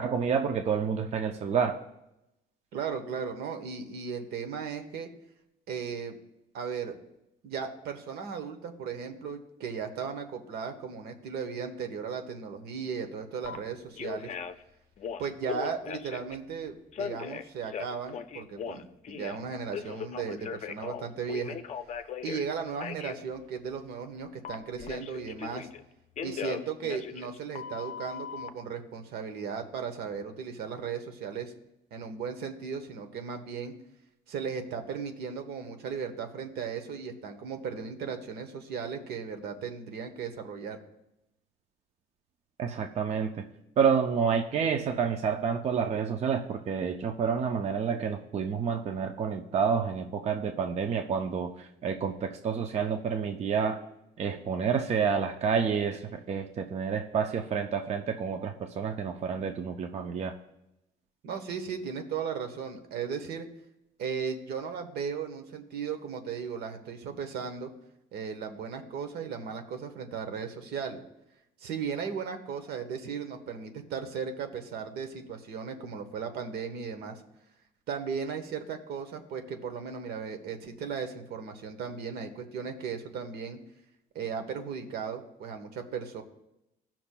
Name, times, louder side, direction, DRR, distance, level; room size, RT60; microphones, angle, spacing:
voice 1, 0.0-1.8 42.6-43.3 43.8-51.5 51.8-53.8 54.2-60.3, right 6 dB, 40° right, 4 dB, 0.6 m, -29 dB
voice 2, 2.7-5.1 5.7-6.1 6.5-6.9 7.4-14.3 15.2-21.6 22.2-25.7 26.2-31.5 31.9-33.7 34.3-40.8 61.2-63.5 64.0-67.7 68.1-71.0 71.6-77.2 77.9-83.6 84.1-86.2, right 6 dB, 70° right, 7 dB, 1.1 m, -36 dB
Telephone, 13.4-13.6 14.0-14.6 15.0-16.3 16.9-19.4 19.7-22.4 22.8-23.2 24.4-25.8 26.2-28.5, left 7 dB, 45° left, 0.5 m, -38 dB
16.5 x 5.9 x 2.2 m, 0.87 s
cardioid pair, 110°, 17 cm